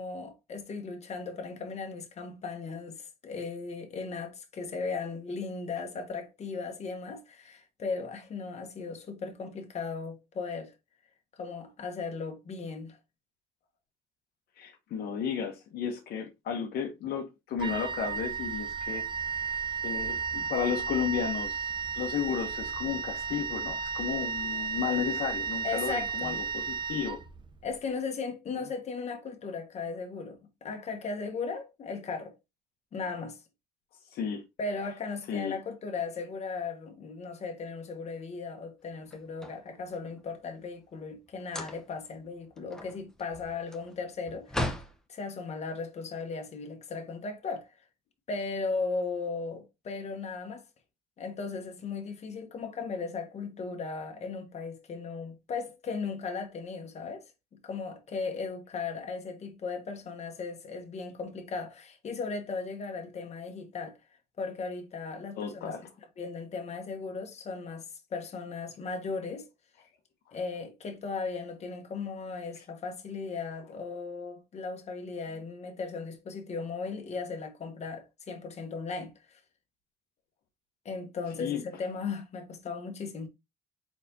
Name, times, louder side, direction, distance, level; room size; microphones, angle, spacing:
voice 1, 0.0-10.7 11.3-13.0 25.6-26.4 27.6-32.3 32.9-33.4 34.6-44.8 45.1-47.8 48.3-50.6 51.2-57.2 57.6-64.0 64.4-65.7 66.2-69.5 70.3-79.4 80.8-83.3, left 4 dB, 40° left, 1.3 m, -37 dB
voice 2, 14.6-19.0 19.3-27.2 34.1-34.4 35.3-35.5 65.4-65.9 81.4-81.6, left 7 dB, 70° left, 1.1 m, -33 dB
Wind instrument woodwind instrument, 17.6-27.7, right 6 dB, 25° right, 0.7 m, -34 dB
sound 1, 39.0-40.2 41.4-42.1 42.5-45.0, left 1 dB, 5° left, 0.9 m, -37 dB
4.2 x 4.1 x 2.8 m
cardioid pair, 110°, 17 cm